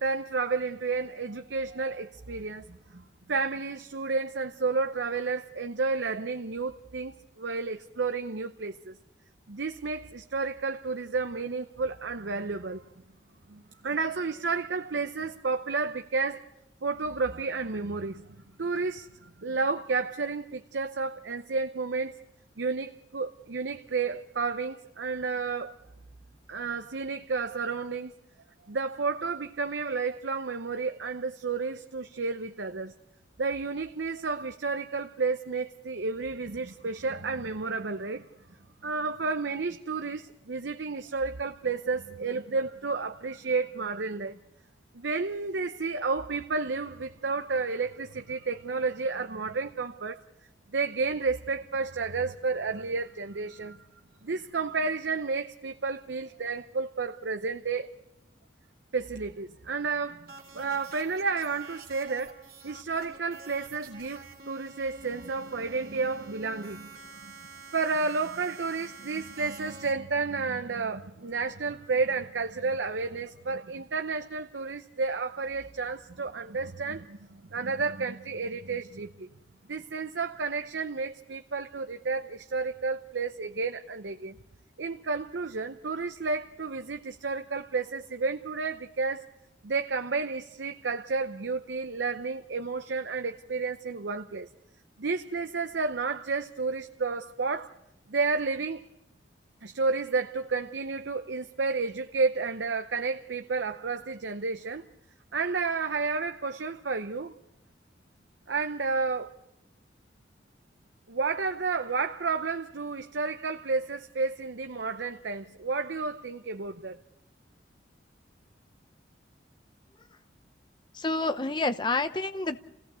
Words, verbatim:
turn travel into an educational experience. Families, students, and solo travelers enjoy learning new things while exploring new places. This makes historical tourism meaningful and valuable. And also historical places popular because photography and memories. Tourists love capturing pictures of ancient moments, unique unique cra- carvings, and uh, uh, scenic uh, surroundings. The photo become a lifelong memory and stories to share with others. The uniqueness of historical place makes the every visit special and memorable, right? Uh, for many tourists, visiting historical places help them to appreciate modern life. When they see how people lived without uh, electricity, technology, or modern comforts, they gain respect for struggles for earlier generations. This comparison makes people feel thankful for present day facilities. And uh, uh, finally, I want to say that historical places give tourists a sense of identity of belonging. For uh, local tourists, these places strengthen and uh, national pride and cultural awareness. For international tourists, they offer a chance to understand another country heritage deeply. This sense of connection makes people to return historical place again and again. In conclusion, tourists like to visit historical places even today because they combine history, culture, beauty, learning, emotion, and experience in one place. These places are not just tourist uh, spots, they are living stories that to continue to inspire, educate, and uh, connect people across the generation. And uh, I have a question for you. And uh, what are the what problems do historical places face in the modern times? What do you think about that? So, uh, yes, I think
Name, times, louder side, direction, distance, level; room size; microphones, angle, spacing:
voice 1, 0.0-8.9 9.5-12.8 13.5-16.5 16.8-18.3 18.6-22.2 22.6-25.7 26.5-28.1 28.7-32.9 33.4-38.3 38.8-44.4 44.9-50.2 50.7-53.8 54.2-57.9 58.9-62.4 62.6-67.3 67.7-79.3 79.7-84.3 84.8-89.3 89.6-94.5 95.0-97.7 98.1-98.8 99.6-104.8 105.3-107.3 108.5-109.3 111.1-117.0, right 4 dB, 80° right, 0.8 m, -31 dB
Digital Satellite Interference, 60.3-69.9, right 3 dB, 50° right, 3.1 m, -48 dB
voice 2, 121.0-122.6, left 3 dB, 25° left, 0.8 m, -28 dB
28.0 x 17.0 x 6.9 m
head